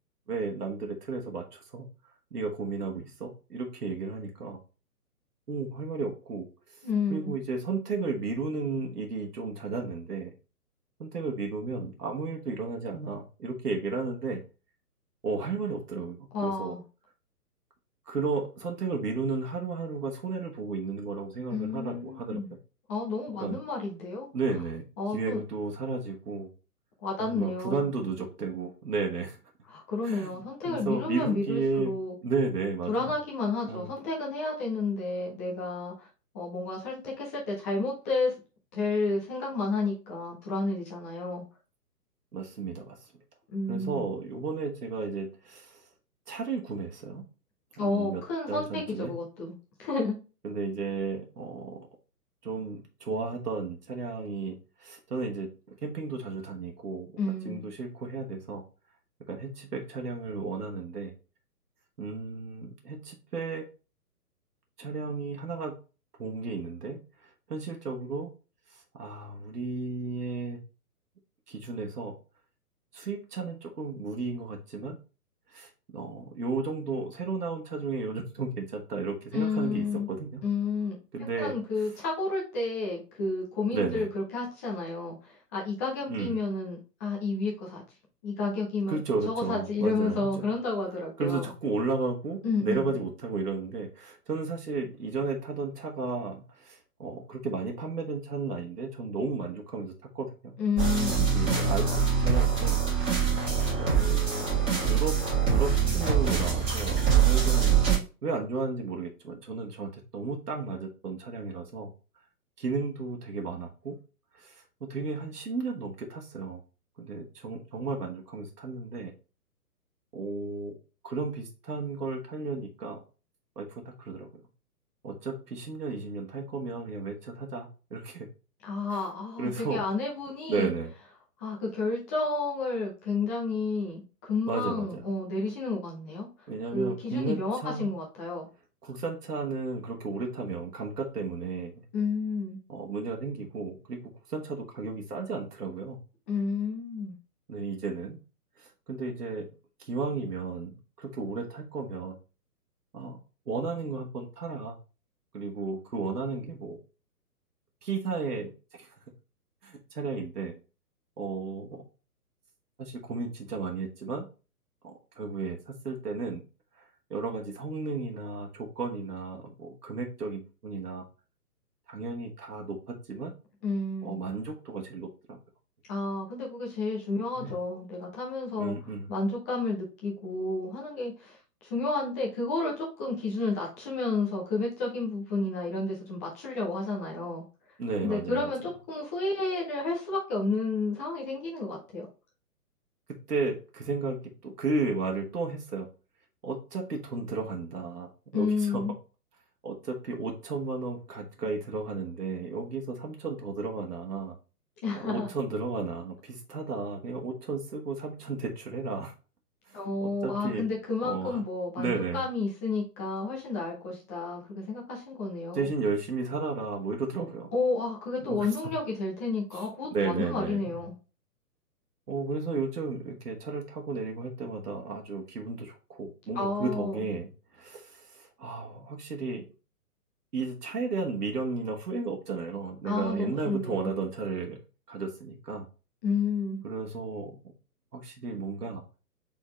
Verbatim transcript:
왜 남들의 틀에서 맞춰서 네가 고민하고 있어?" 이렇게 얘기를 하니까 어 할 말이 없고, 그리고 음. 이제 선택을 미루는 일이 좀 잦았는데 "선택을 미루면 아무 일도 일어나지 않아." 이렇게 얘기를 하는데 어 할 말이 없더라고요. 그래서 아. 그런 선택을 미루는 하루하루가 손해를 보고 있는 거라고 생각을 하라고 음. 하더라고요. 아 너무 맞는 그러니깐 말인데요. 네네. 아 또 기획도 사라지고 뭔가 와닿네요. 불안도 누적되고 네네. 아 그러네요. 선택을 그래서 미루면 미루기에 미룰수록 네네. 맞아요. 불안하기만 하죠. 아 선택은 해야 되는데 내가 어 뭔가 선택했을 때 잘못될 될 생각만 하니까 불안해지잖아요. 맞습니다, 맞습니다. 음. 그래서 요번에 제가 이제 차를 구매했어요, 한 어 몇 큰 달 선택이죠 전쯤에. 그것도. 근데 이제 어 좀 좋아하던 차량이, 저는 이제 캠핑도 자주 다니고 뭔가 음. 짐도 싣고 해야 돼서 약간 해치백 차량을 원하는데 음 해치백 차량이 하나가 좋은 게 있는데 현실적으로 아 우리의 기준에서 수입차는 쪼끔 무리인 것 같지만 어 '요 정도 새로 나온 차 중에 요 정도는 괜찮다.' 이렇게 생각하는 게 음. 있었거든요. 음. 근데 약간 그 차 고를 때 그 고민들 네네. 그렇게 하시잖아요. '아 이 음. 가격이면은 아 이 위에 거 사지. 이 가격이면 그렇죠, 저거 사지.' 그렇죠. 맞아요, 이러면서 맞아요. 그런다고 그래서 하더라고요. 자꾸 올라가고 음음. 내려가지 못하고 이러는데 저는 사실 이전에 타던 차가 어 그렇게 많이 판매된 차는 아닌데 전 너무 만족하면서 탔거든요. 음. 그 알파카 차량인데 어 유럽 유럽 시트로 나와서 얘네들은 왜 안 좋아하는지 모르겠지만 저는 저한테 너무 딱 맞았던 차량이라서 기능도 되게 많았고 어 되게 한 십 년 넘게 탔어요. 근데 정 정말 만족하면서 탔는데 어 그런 비슷한 걸 타려니까 와이프가 딱 그러더라고요. "어차피 십 년, 이십 년 탈 거면 그냥 외차 사자." 이렇게. 아. 아 되게 그래서 아내분이 네네. 아 그 결정을 굉장히 맞아요, 금방 맞아요. 어 내리시는 것 같네요. 그 왜냐하면 기준이 국내차 명확하신 것 같아요. 국산차는 그렇게 오래 타면 감가 때문에 음. 어 문제가 생기고, 그리고 국산차도 가격이 싸지 않더라고요. 음. 네 이제는. 근데 이제 기왕이면 그렇게 오래 탈 거면 어 "원하는 거 한번 타라." 그리고 그 원하는 게 뭐 P사의 차량인데 어 사실 고민 진짜 많이 했지만 어 결국에 샀을 때는 여러 가지 성능이나 조건이나 뭐 금액적인 부분이나 당연히 다 높았지만 어 음. 만족도가 제일 높더라고요. 아 근데 그게 제일 네. 중요하죠. 내가 타면서 음음. 만족감을 느끼고 하는 게 중요한데 그거를 쪼끔 기준을 낮추면서 금액적인 부분이나 이런 데서 좀 맞추려고 하잖아요. 네 근데 맞아요, 그러면 맞아요. 쪼끔 후회를 할 수밖에 없는 상황이 생기는 것 같아요. 그때 그 생각이 또 그 말을 또 했어요. "어차피 돈 들어간다. 여기서 음. 어차피 오천만 원 가까이 들어가는데 여기서 삼천 더 들어가나 어 오천 들어가나 비슷하다. 그냥 오천 쓰고 삼천 대출해라. 어 아 어차피" 근데 그만큼 어 뭐 네네. 만족감이 있으니까 '훨씬 나을 것이다.' 그렇게 생각하신 거네요. "대신 열심히 살아라." 뭐 이러더라고요. 어 아 그게 또 어 그래서 원동력이 될 테니까 아 그것도 맞는 네네네. 말이네요. 어 그래서 요즘 이렇게 차를 타고 내리고 할 때마다 아주 기분도 좋고 뭔가 그 아. 덕에 아 확실히 이 차에 대한 미련이나 후회가 없잖아요. 아 내가 너무 옛날부터 좋네요. 원하던 차를 가졌으니까. 음. 그래서 확실히 뭔가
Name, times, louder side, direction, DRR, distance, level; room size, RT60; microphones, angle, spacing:
voice 1, 0.3-1.8 2.3-4.6 5.5-6.5 6.7-6.8 7.1-10.3 11.0-14.4 15.2-16.8 18.1-22.6 23.4-23.6 24.3-24.8 25.1-26.5 27.2-29.4 30.0-31.9 32.2-33.1 33.7-33.9 42.3-43.0 43.7-45.8 46.3-47.3 47.8-49.1 50.4-51.9 52.4-57.1 57.4-58.6 59.3-61.1 62.0-63.7 64.8-65.7 66.2-68.3 68.7-70.6 71.5-72.2 72.9-75.0 75.5-80.4 81.1-81.5 83.7-84.1 86.1-86.4 88.9-90.5 91.2-100.5 101.3-101.9 102.2-102.8 103.8-105.2 105.5-107.8 108.2-111.9 112.6-114.0 114.3-116.6 117.0-119.1 120.1-120.8 121.0-123.0 123.6-124.3 125.0-128.3 128.9-129.0 129.4-129.8 130.5-130.9 134.5-135.0 136.5-137.9 138.8-141.8 142.7-144.0 144.3-146.0 147.5-148.2 148.6-149.5 149.8-152.2 152.9-153.2 153.5-154.8 155.3-156.8 157.8-158.9 159.6-160.5 161.2-161.8 162.8-164.3 164.8-166.4 166.8-171.0 171.9-173.3 174.0-175.4 177.4-177.5 178.6-179.1 187.8-188.5 193.3-195.9 196.4-198.8 199.6-204.3 204.9-209.1 209.7-210.6 211.0-211.4 211.8-212.2 215.5-217.5 218.2-218.5 219.5-220.6 222.1-229.5 230.3-234.6 234.9-235.6 236.6-237.4 237.9-238.8, right 4 dB, 70° right, 1 dB, 1.3 m, -34 dB
voice 2, 6.8-7.3 16.3-16.8 21.5-22.5 22.9-24.3 25.0-25.4 27.0-27.9 29.7-32.1 32.9-36.1 36.3-38.3 38.7-41.4 43.5-44.1 47.8-49.5 49.8-50.2 57.2-57.7 79.3-80.1 80.4-81.0 81.4-87.8 88.2-89.0 89.2-91.5 92.4-92.9 100.6-101.3 128.6-130.7 131.4-136.3 136.7-138.5 141.9-142.6 146.3-147.1 173.6-174.2 175.9-178.7 179.1-181.4 181.6-187.4 188.0-192.0 198.3-198.9 204.8-205.3 209.7-215.7 217.5-220.9 226.3-227.1 232.8-233.9 236.0-236.6, left 3 dB, 10° left, -3 dB, 0.6 m, -31 dB
sound 1, 100.8-108.0, right 7 dB, 10° right, 1.8 m, -24 dB
4.1 x 4.0 x 3.1 m, 0.33 s
figure-of-eight pair, 130°, 47 cm